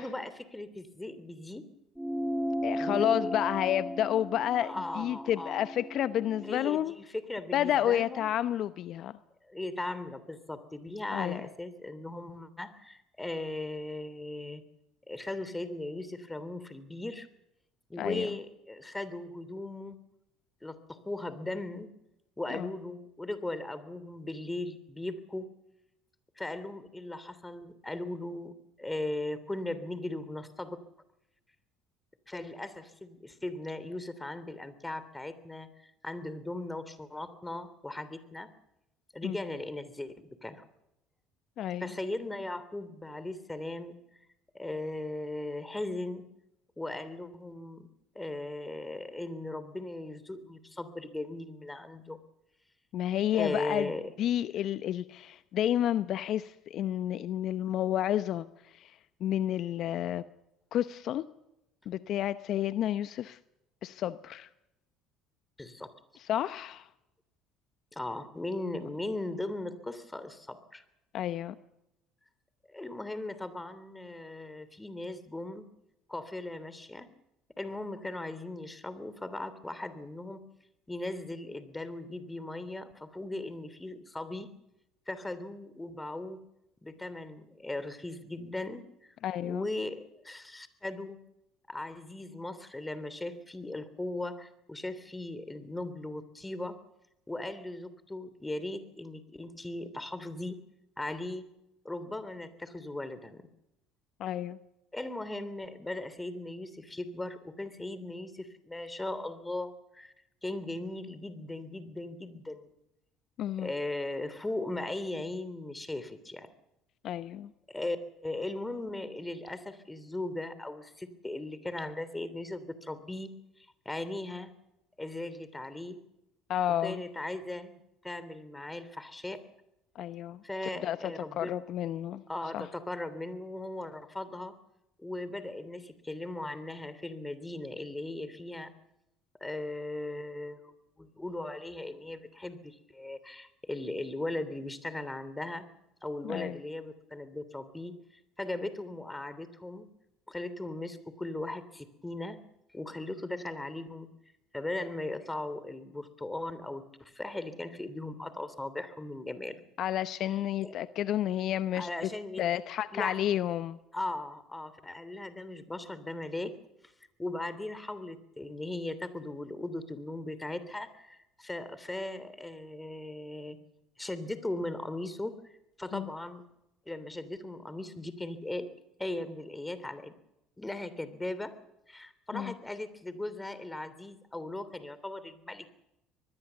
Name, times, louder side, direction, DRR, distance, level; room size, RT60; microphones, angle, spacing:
voice 1, 0.0-1.7 2.8-3.3 4.6-5.6 6.4-8.3 9.4-14.6 15.1-17.3 17.9-19.9 20.6-21.9 22.4-25.5 26.4-30.8 32.3-38.5 39.1-40.7 41.8-44.0 44.5-46.3 46.8-47.9 48.1-52.2 53.3-54.1 65.6-65.9 67.9-70.8 72.7-75.7 76.1-77.1 77.6-80.4 80.9-84.5 85.1-86.4 86.8-88.9 89.4-91.2 91.7-96.8 97.3-100.6 101.0-101.5 101.8-103.5 104.9-110.1 110.4-112.7 113.6-116.5 117.7-118.0 118.2-123.3 123.6-124.5 125.0-126.0 126.8-129.5 130.4-131.6 132.3-134.6 135.0-138.7 139.4-145.7 146.0-148.0 148.4-149.9 150.3-152.4 152.7-154.1 154.5-159.7 160.6-160.7 161.7-162.6 162.9-163.2 163.9-166.6 167.2-173.6 174.0-175.5 175.8-176.4 176.9-178.7 179.0-180.2 180.6-181.6 181.9-185.7, left 2 dB, 10° left, 13 dB, 3.2 m, -38 dB
sound 1, 2.0-6.8, equal, 5° right, 1.3 m, -35 dB
voice 2, 2.6-6.9 7.5-9.1 11.1-11.4 18.0-18.3 22.5-22.7 39.2-39.4 41.6-41.9 52.9-53.9 54.2-60.2 60.7-61.2 61.9-63.4 63.8-64.5 66.2-66.9 71.1-71.5 89.2-89.7 104.2-104.6 113.4-113.7 117.0-117.5 126.5-127.0 129.9-130.4 130.8-132.2 132.5-132.7 146.2-146.6 159.8-161.9 162.4-163.8 175.9-176.1 182.3-182.5, left 11 dB, 55° left, 14 dB, 0.8 m, -30 dB
24.0 x 20.5 x 7.0 m, 0.87 s
hypercardioid pair, 65°, 0 cm